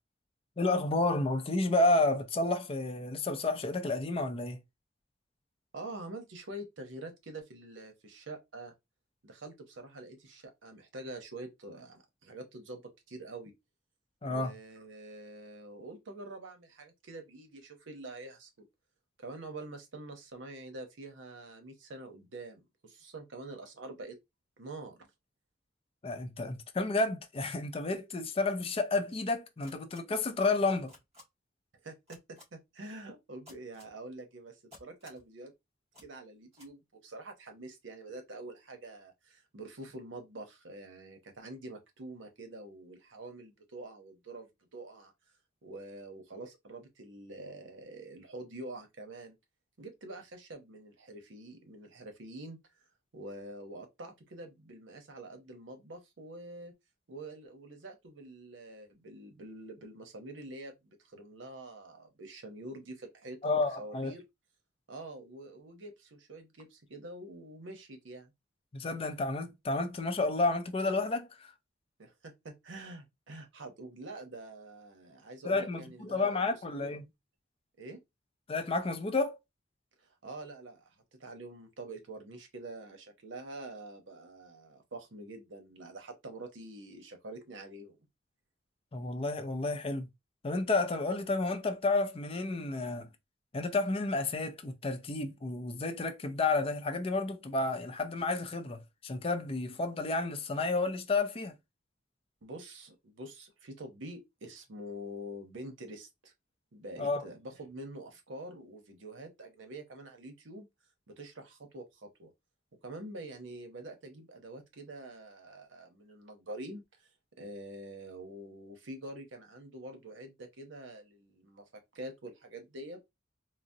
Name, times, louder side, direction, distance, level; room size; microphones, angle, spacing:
voice 1, 0.6-4.6 14.2-14.5 26.0-30.9 63.4-64.1 68.7-71.5 75.4-77.0 78.5-79.4 88.9-90.1 90.4-93.1 93.5-101.5 107.0-107.3, left 3 dB, 30° left, 0.5 m, -31 dB
voice 2, 5.7-8.7 9.2-12.8 13.1-13.5 14.2-18.7 19.2-24.2 24.6-25.1 31.8-35.5 36.0-45.1 45.6-49.4 49.8-52.6 53.1-56.7 57.1-64.2 64.9-68.3 72.0-76.4 76.7-76.9 77.8-78.0 80.2-80.9 81.2-88.0 102.4-106.3 106.7-110.7 111.1-112.3 112.8-117.1 117.4-121.6 121.9-123.0, right 2 dB, 85° right, 0.8 m, -46 dB
sound 1, 29.6-30.0 30.9-31.2 32.1-32.4 33.5-33.9 34.7-35.2 35.9-36.0 36.5-36.7, left 2 dB, 35° right, 1.8 m, -54 dB
3.8 x 2.0 x 2.6 m
head